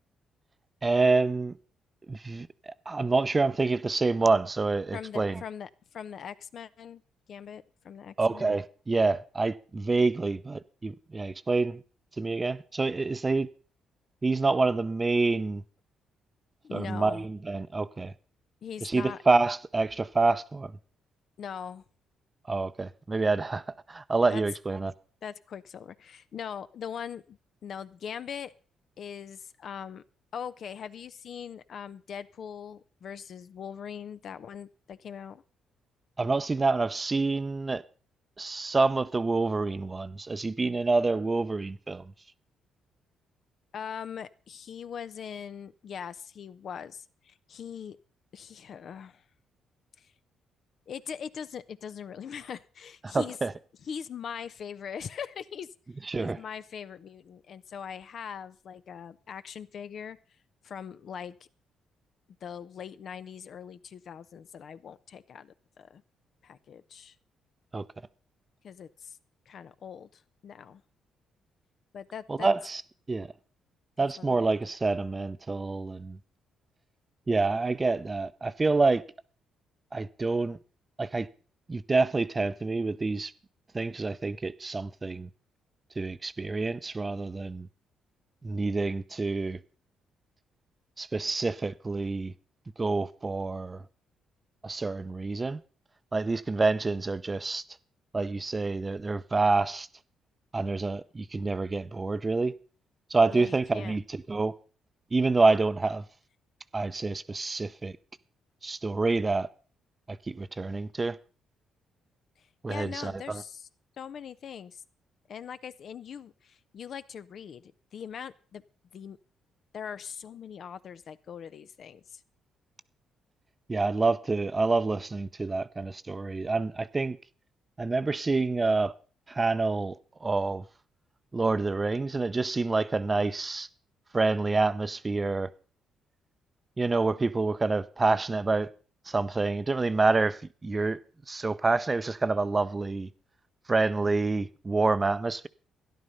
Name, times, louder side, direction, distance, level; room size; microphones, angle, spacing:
voice 1, 0.8-1.6 2.1-5.4 8.2-11.8 12.2-13.5 14.2-15.6 16.7-18.1 18.8-20.8 22.5-24.9 36.2-37.8 38.4-42.0 53.0-53.5 56.0-56.4 67.7-67.9 72.3-72.8 73.1-73.3 74.0-76.2 77.3-79.0 79.9-80.6 81.0-81.3 81.7-83.3 83.7-85.3 86.0-87.7 88.4-89.6 91.0-92.3 92.8-93.8 94.6-95.6 96.1-97.6 98.1-99.9 100.5-102.6 103.1-104.6 105.1-106.0 106.7-108.0 108.6-109.5 110.1-111.2 112.6-113.4 123.7-127.2 127.8-128.9 129.3-130.6 131.3-133.7 134.1-135.5 136.8-138.7 139.1-141.0 141.3-143.1 143.7-145.5, right 3 dB, 25° right, 0.6 m, -27 dB
voice 2, 4.9-7.0 7.3-8.6 16.6-17.2 18.6-19.2 21.4-21.8 24.3-24.4 25.2-28.5 29.0-30.0 30.3-35.4 43.7-48.0 48.3-49.2 50.0-50.1 50.9-53.4 53.9-55.7 56.2-60.2 60.6-61.4 62.4-66.0 66.4-67.1 68.6-69.2 69.5-70.8 71.9-72.5 74.2-74.5 103.3-104.0 112.7-113.7 114.0-114.8 115.3-118.6 118.9-119.2 119.7-122.2, left 7 dB, 60° left, 0.7 m, -41 dB
13.0 x 11.0 x 5.3 m
cardioid pair, 90°, 0 cm